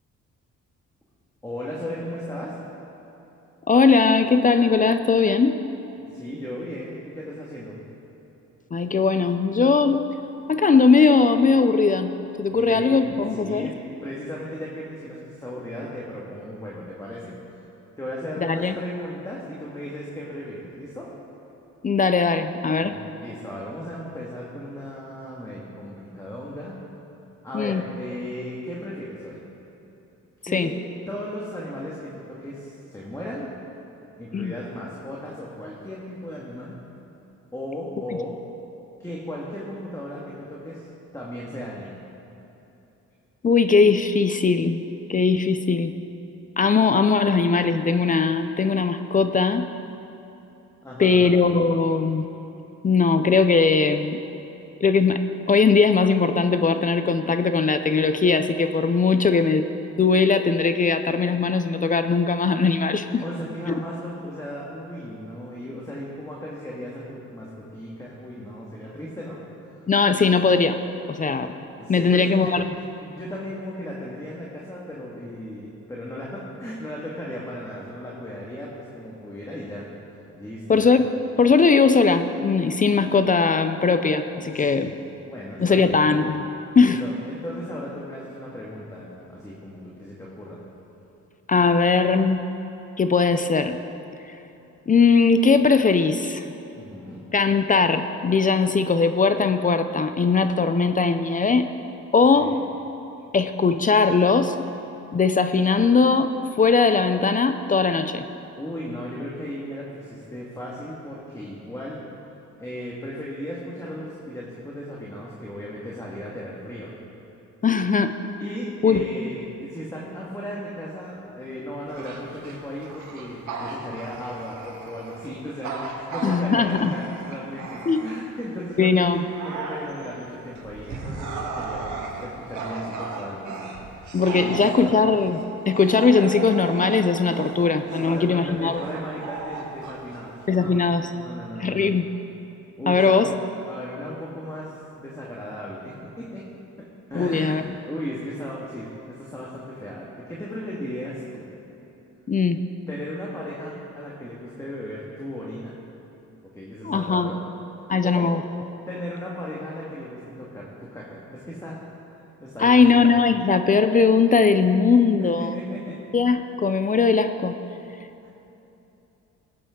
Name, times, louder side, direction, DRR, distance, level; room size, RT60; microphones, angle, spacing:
voice 1, 1.4-2.6 6.1-7.8 12.5-13.0 13.3-13.7 14.0-17.3 18.0-21.1 22.8-26.8 27.4-29.4 30.4-30.7 31.1-33.5 34.2-36.8 37.5-38.4 39.0-40.9 41.1-41.9 50.8-51.3 63.2-69.4 70.1-70.2 71.7-79.9 80.4-80.8 84.4-84.9 85.3-86.0 86.7-90.6 96.7-97.2 102.4-102.6 108.6-112.0 112.6-116.9 118.4-131.9 132.2-134.9 137.9-140.8 141.1-141.9 142.8-143.3 143.7-146.5 146.8-151.4 152.9-155.7 156.5-157.4 158.0-158.3 158.9-161.8 162.4-163.0 165.2-166.0 168.2-168.3, left 1 dB, 10° left, -5 dB, 1.7 m, -36 dB
voice 2, 3.7-5.6 8.7-10.0 10.5-12.1 12.4-13.7 18.4-18.7 21.8-22.9 27.5-27.8 30.5-30.7 34.3-34.5 43.4-44.8 45.1-45.9 46.6-49.7 51.0-52.3 52.8-54.2 54.8-55.2 55.5-59.7 60.0-63.2 69.9-70.8 71.1-71.5 71.9-72.6 80.7-81.1 81.4-84.9 85.6-86.5 86.8-87.0 91.5-92.4 93.0-93.8 94.9-96.5 97.3-101.7 102.1-102.6 103.3-104.5 105.1-106.3 106.6-108.2 117.6-118.1 118.8-119.1 126.2-126.9 127.9-128.0 128.8-129.2 134.1-135.4 135.7-138.8 140.5-141.1 141.6-142.1 142.9-143.3 147.1-147.6 152.3-152.6 156.8-157.3 157.9-158.4 162.6-165.5 166.1-167.6, left 5 dB, 25° left, 9 dB, 0.5 m, -19 dB
Bark / Growling, 121.9-128.4 128.9-140.8, right 4 dB, 75° right, 1.6 m, -35 dB
16.5 x 8.8 x 3.7 m, 3.0 s
cardioid pair, 90°, 30 cm